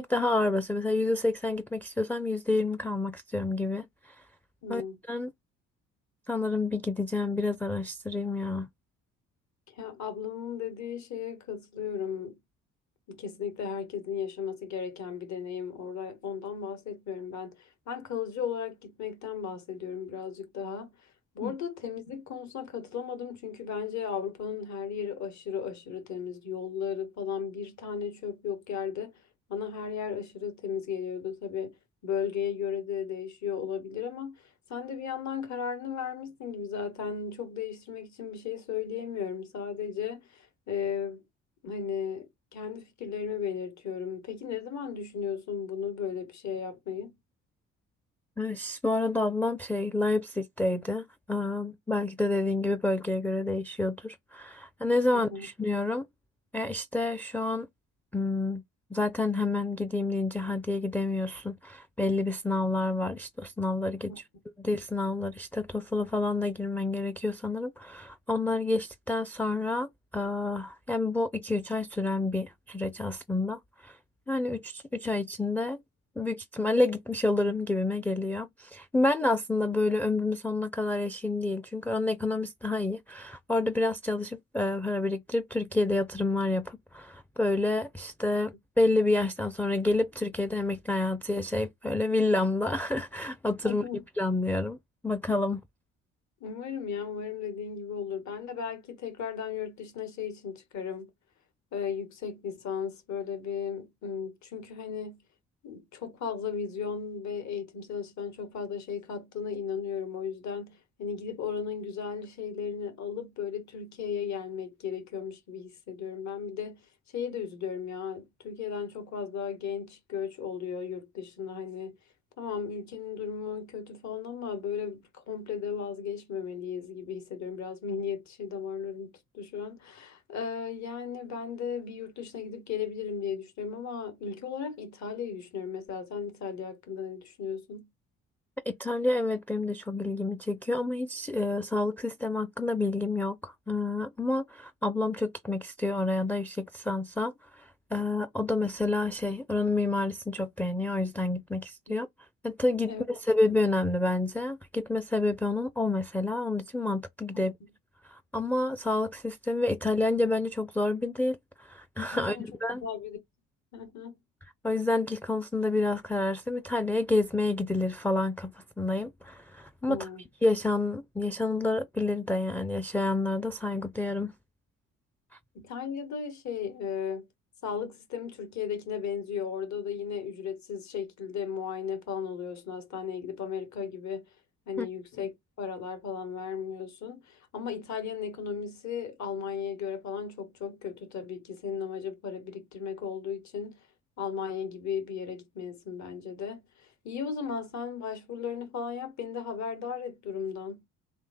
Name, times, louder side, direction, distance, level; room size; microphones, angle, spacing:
voice 1, 0.0-4.2 4.7-4.8 5.1-5.3 6.3-8.7 21.4-21.5 48.4-56.1 56.5-57.7 58.1-58.6 58.9-64.1 64.6-74.0 74.3-75.8 76.2-93.9 94.2-94.8 95.0-95.6 138.7-152.1 152.4-157.5 158.0-162.8 164.6-170.0 170.4-174.3 184.8-184.9, left 2 dB, 5° left, 0.4 m, -29 dB
voice 2, 4.6-5.0 9.7-12.4 13.1-21.0 21.3-29.2 29.5-31.7 32.0-34.3 34.7-41.2 41.6-47.2 55.1-55.5 64.1-64.2 93.6-94.0 96.4-101.1 101.7-105.2 105.6-116.8 117.1-121.9 122.4-137.9 151.9-152.0 152.9-153.0 157.3-157.4 162.1-162.5 162.8-163.2 163.7-164.2 169.9-170.2 175.5-177.3 177.6-184.2 184.7-193.8 194.2-200.8, left 7 dB, 60° left, 1.7 m, -35 dB
3.5 x 2.8 x 4.1 m
supercardioid pair, 80°, 32 cm